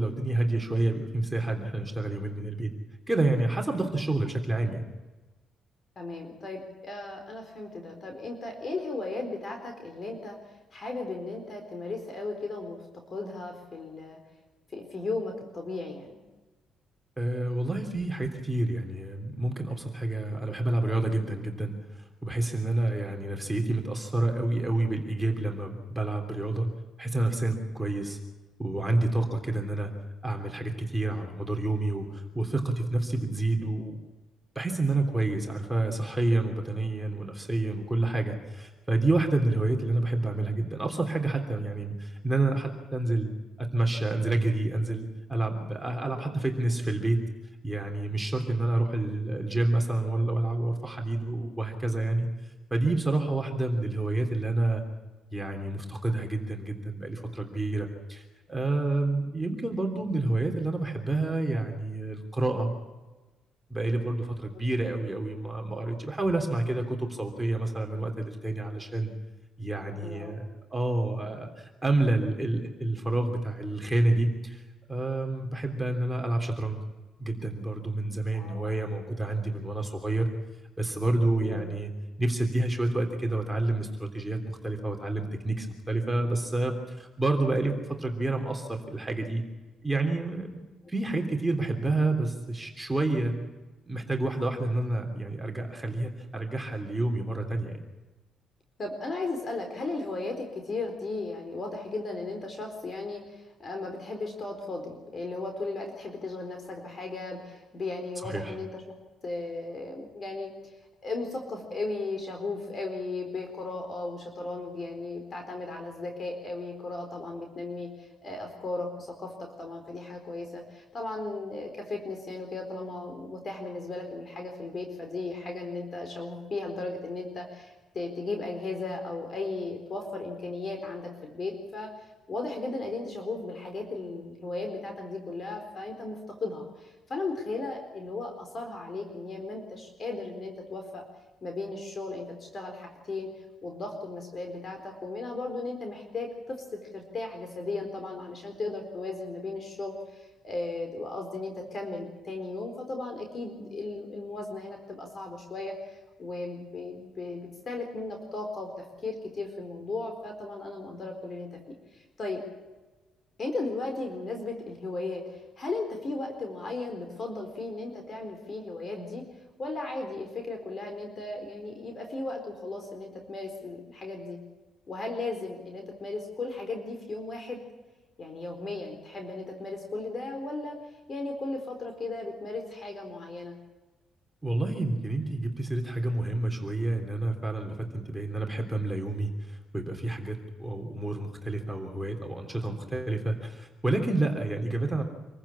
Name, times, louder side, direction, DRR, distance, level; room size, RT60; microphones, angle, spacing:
voice 1, 0.0-2.7 3.1-4.9 17.2-26.7 27.0-28.2 28.6-29.9 30.2-34.0 34.5-43.3 43.6-47.2 47.6-54.8 55.3-62.7 63.7-69.1 69.6-74.6 74.9-76.8 77.2-80.3 80.8-81.9 82.2-89.4 89.8-90.6 90.9-93.3 93.9-97.8 108.2-108.5 184.4-195.0, right 2 dB, 10° right, 2 dB, 3.3 m, -29 dB
voice 2, 6.0-12.8 13.1-14.2 14.7-16.2 46.1-46.3 64.5-64.6 70.0-70.4 78.3-78.7 81.4-81.6 98.8-108.8 109.2-110.8 111.0-141.0 141.4-143.3 143.6-162.4 163.4-169.2 169.6-174.4 174.9-177.6 178.2-180.8 181.1-183.6, left 3 dB, 40° left, 4 dB, 4.3 m, -36 dB
26.5 x 15.0 x 8.7 m, 1.2 s
cardioid pair, 90°, 0 cm